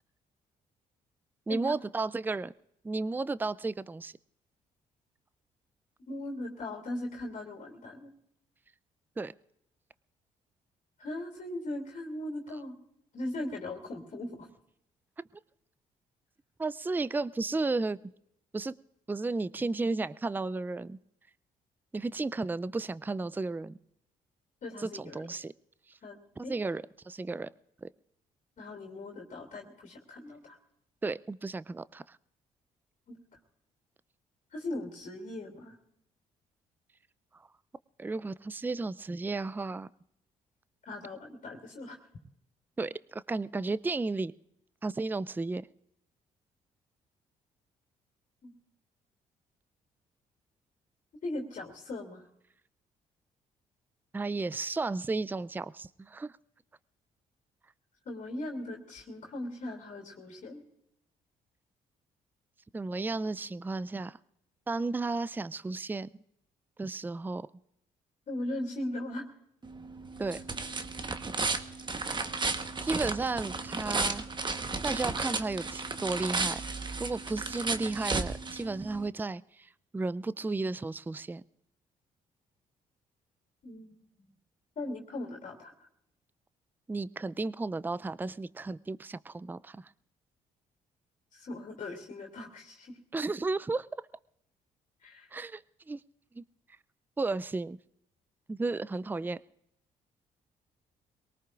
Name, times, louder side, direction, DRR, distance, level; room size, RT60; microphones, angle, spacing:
voice 1, 1.5-2.5 2.8-4.1 9.2-9.3 16.6-18.0 18.5-18.7 19.1-21.0 21.9-23.8 24.8-25.5 26.4-27.5 27.8-27.9 31.0-32.2 38.0-39.9 42.8-44.3 44.8-45.7 54.1-56.3 62.7-64.2 64.7-66.1 66.8-67.5 70.2-70.4 72.8-74.2 74.8-76.6 77.0-81.4 86.9-89.9 93.1-93.9 95.3-95.6 95.9-96.0 96.4-96.5 97.2-97.8 98.5-99.4, right 3 dB, 10° right, 18 dB, 0.4 m, -33 dB
voice 2, 6.1-8.1 11.0-12.8 13.1-14.5 24.6-25.2 26.0-26.2 26.4-26.5 28.6-30.6 33.1-33.2 34.5-35.7 40.9-42.0 48.4-48.5 51.2-52.3 58.0-60.6 68.3-69.3 83.6-84.3 84.8-85.7 91.3-93.0 95.0-95.3, left 1 dB, 55° left, 2 dB, 3.0 m, -39 dB
Paper ripping, 69.6-79.1, right 3 dB, 30° right, 1.2 m, -34 dB
22.5 x 18.5 x 2.5 m, 0.77 s
supercardioid pair, 60°, 16 cm